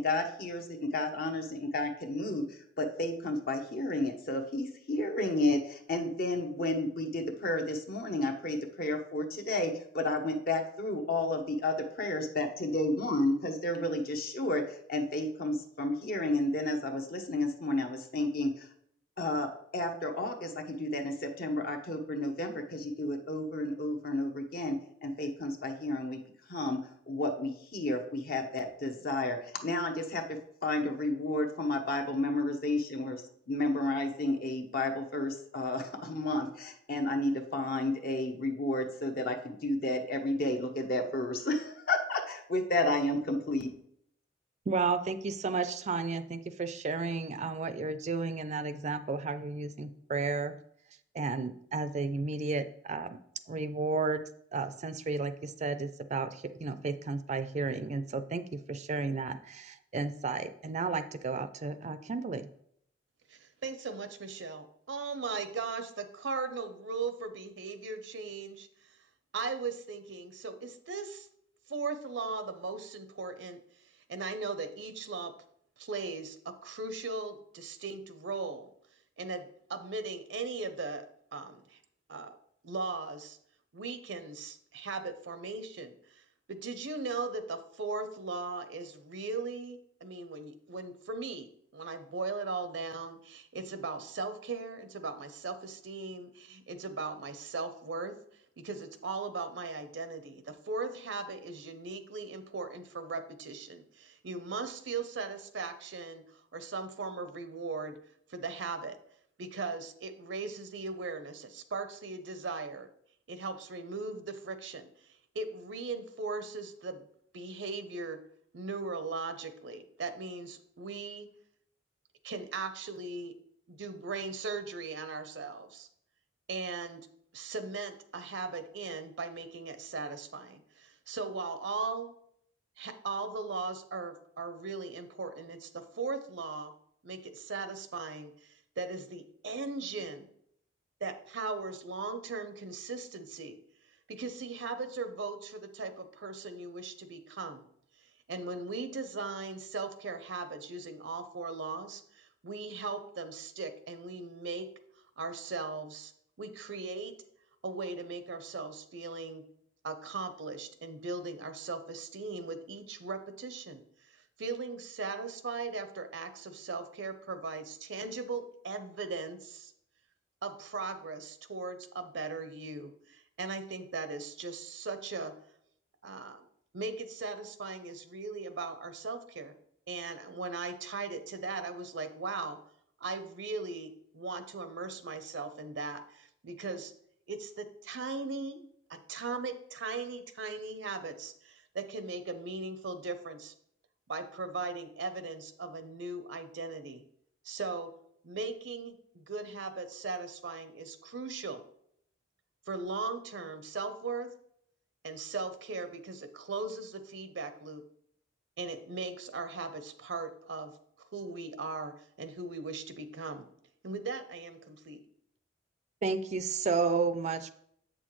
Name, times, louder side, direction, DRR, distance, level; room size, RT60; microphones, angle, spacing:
voice 1, 0.0-2.4 2.8-14.6 14.9-18.7 19.2-26.2 26.5-26.8 27.1-29.4 29.6-30.2 30.6-33.2 33.5-43.7, left 2 dB, 55° left, 5 dB, 0.9 m, -31 dB
voice 2, 44.7-50.6 51.1-53.2 53.5-54.2 54.5-62.5 216.0-217.5, right 4 dB, 40° right, 12 dB, 0.4 m, -33 dB
voice 3, 63.3-68.7 69.3-71.3 71.7-73.6 74.1-75.3 75.8-78.7 79.2-81.0 81.3-81.8 82.1-82.4 82.6-83.4 83.7-86.2 86.5-98.1 98.6-106.2 106.5-108.0 108.3-109.0 109.4-112.9 113.3-114.9 115.3-117.1 117.3-118.2 118.5-121.3 122.2-123.3 123.7-125.9 126.5-127.0 127.3-132.1 132.8-136.7 137.0-138.3 138.8-140.3 141.0-143.6 144.1-147.6 148.3-154.7 155.2-156.1 156.4-157.1 157.6-159.4 159.8-163.8 164.4-169.7 170.4-175.3 176.0-176.5 176.7-179.5 179.9-182.6 183.0-183.9 184.1-186.9 187.3-188.6 188.9-193.5 194.1-197.0 197.4-197.9 198.2-201.6 202.7-204.3 205.0-207.8 208.6-210.7 211.1-213.5 213.8-215.0, right 4 dB, 85° right, 10 dB, 0.7 m, -38 dB
7.8 x 6.2 x 3.1 m, 0.67 s
head